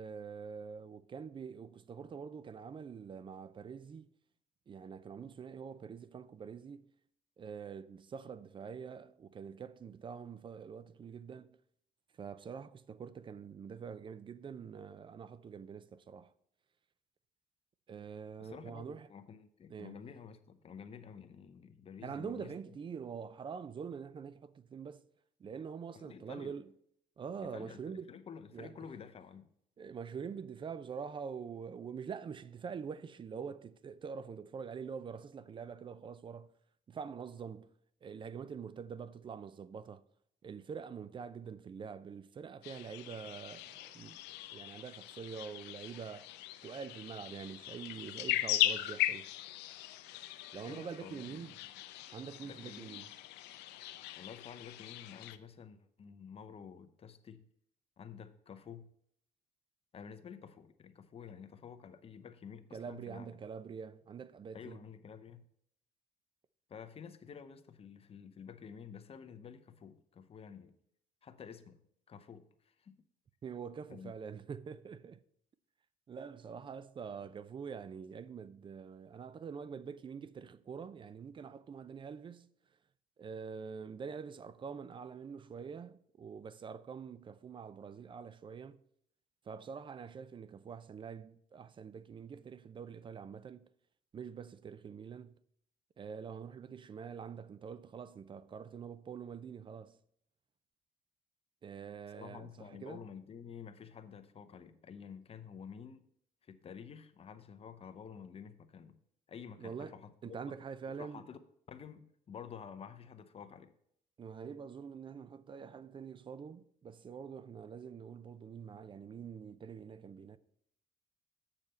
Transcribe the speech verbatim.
آه، وكان بي وكوستافورتا برضو كان عمل مع باريزي، يعني كانوا عاملين ثنائي هو باريزي فرانكو باريزي، آه، الصخرة الدفاعية، وكان الكابتن بتاعهم ف- الوقت طويل جدا. فبصراحة كوستافورتا كان مدافع جامد جدا، آه، أنا هحطه جنب نيستا بصراحة. آه، لو الصراحة برضه هنروح. كانوا كان- كانوا إيه. جامدين أوي يا اسطى، كانوا جامدين أوي يعني كان باريس عندهم مدافعين وانيستا. كتير، وهو حرام ظلم إن إحنا نيجي نحط اتنين بس، لأن هم أصلا أصل الطليان إيطاليا، دول آه إيطاليا مشهورين الفريق كله الفريق كله بال... بيدافع أوي. مشهورين بالدفاع بصراحة، و... ومش لا مش الدفاع الوحش اللي هو تت- تقرف وانت تتفرج عليه، اللي هو بيرصص لك اللعبة كده وخلاص ورا. دفاع منظم، الهجمات المرتدة بقى بتطلع متظبطة، الفرقة ممتعة جدا في اللعب، الفرقة فيها لعيبة م- يعني عندها شخصية، ولعيبة تقال في الملعب، يعني مش أي مش أي دفاع وخلاص بيحصل. لو هنروح بقى الباك اه اليمين، عندك مين في باك الباك يمين. اليمين؟ والله بصراحة باك يمين عندك مثلا ماورو تاستي، عندك كافو. أنا بالنسبة لي كافو يعني كافو يعني يتفوق على أي باك يمين أصلا في كالابريا، عندك العالم. كالابريا، عندك أيوه أباتي. عندك كلابريا. ففي ناس كتير أوي يا اسطى في ال- في ال- في الباك اليمين، بس أنا بالنسبة لي كافو كافو يعني، حتى اسمه كافو. هو كفو فعلا. لا بصراحة يا اسطى كافو يعني أجمد، أنا أعتقد إن هو أجمد باك يمين جه في تاريخ الكورة، يعني ممكن أحطه مع داني ألفيس. آم، داني ألفيس أرقاما أعلى منه شوية، وبس أرقام كافو مع البرازيل أعلى شوية. فبصراحة أنا شايف إن كافو أحسن لاعب، أحسن باك يمين جه في تاريخ الدوري الإيطالي عامة، مش بس في تاريخ الميلان. آه، لو هنروح الباك الشمال، عندك أنت قلت خلاص، أنت قررت إن هو باولو مالديني خلاص. آه، الصراحة صح يعني باولو كده؟ مالديني مفيش حد هيتفوق عليه أيا كان هو مين في التاريخ، محدش هيتفوق على باولو مالديني في مكانه. أي مكان حتى لو والله أنت عندك حطيته، حاجة حتى لو فعلا. حطيته مهاجم برضه ه- ما فيش حد يتفوق عليه. هيبقى ظلم ان احنا نحط اي حد تاني قصاده، بس برضه احنا لازم نقول برضه مين معاه، يعني مين تاني بينا كان بينا.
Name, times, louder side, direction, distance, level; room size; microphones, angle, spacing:
voice 1, 0.0-4.1 4.7-6.9 7.4-11.6 12.1-16.3 17.9-19.1 19.7-20.0 22.0-25.1 25.4-26.7 27.2-28.1 28.5-28.9 29.8-36.5 36.9-37.7 38.0-40.0 40.4-44.2 44.5-46.3 46.6-49.3 50.5-51.6 52.1-53.2 62.7-64.9 73.4-75.2 76.1-82.5 83.2-88.8 89.4-93.7 94.1-95.4 96.0-100.0 101.6-103.1 109.6-111.3 114.2-120.4, right 6 dB, 30° right, 0.4 m, -45 dB
voice 2, 18.4-22.5 25.9-26.5 27.4-29.5 50.6-51.5 52.4-53.1 54.2-57.4 58.0-58.9 59.9-63.4 64.5-65.4 66.7-70.7 71.2-71.8 72.1-73.0 73.9-74.1 102.1-106.0 106.4-109.0 109.3-110.6 110.9-111.4 111.7-113.7, left 7 dB, 35° left, 0.7 m, -50 dB
sound 1, 42.6-55.4, left 14 dB, 90° left, 0.5 m, -39 dB
7.3 x 6.6 x 4.2 m
cardioid pair, 110°, 17 cm